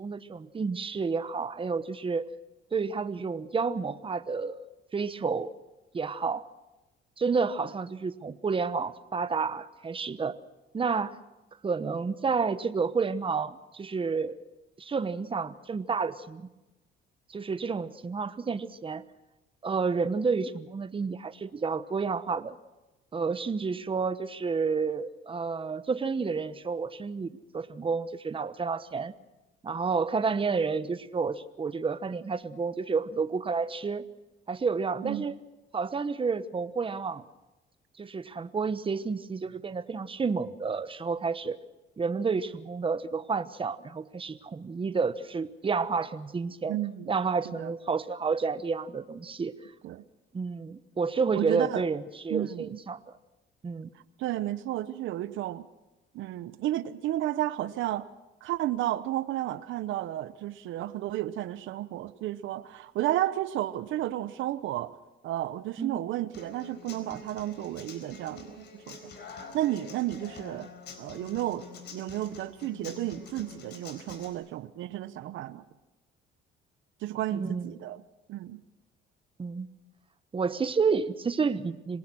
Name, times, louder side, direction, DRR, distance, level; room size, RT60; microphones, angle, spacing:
voice 1, 0.0-2.3 2.7-4.6 4.9-5.5 5.9-6.5 7.2-10.4 10.7-11.2 11.6-14.4 14.8-16.5 17.3-19.0 19.6-22.6 23.1-29.1 29.6-34.0 34.5-35.4 35.7-37.2 38.0-41.6 42.0-46.8 47.1-49.5 50.3-53.0 53.6-53.9 65.8-66.0 77.3-77.8 79.4-79.7 80.3-82.0, right 5 dB, 25° right, 12 dB, 1.1 m, -30 dB
voice 2, 46.7-47.1 47.5-47.7 49.8-50.0 51.3-51.8 52.3-52.8 54.2-55.7 56.1-58.1 58.4-65.0 65.2-70.7 71.0-71.7 71.9-75.6 77.0-78.0 78.3-78.6, right 14 dB, 80° right, 13 dB, 0.9 m, -32 dB
Human voice / Acoustic guitar, 66.3-74.3, left 5 dB, 60° left, 4.3 m, -46 dB
26.5 x 19.0 x 6.3 m, 1.0 s
cardioid pair, 95°, 20 cm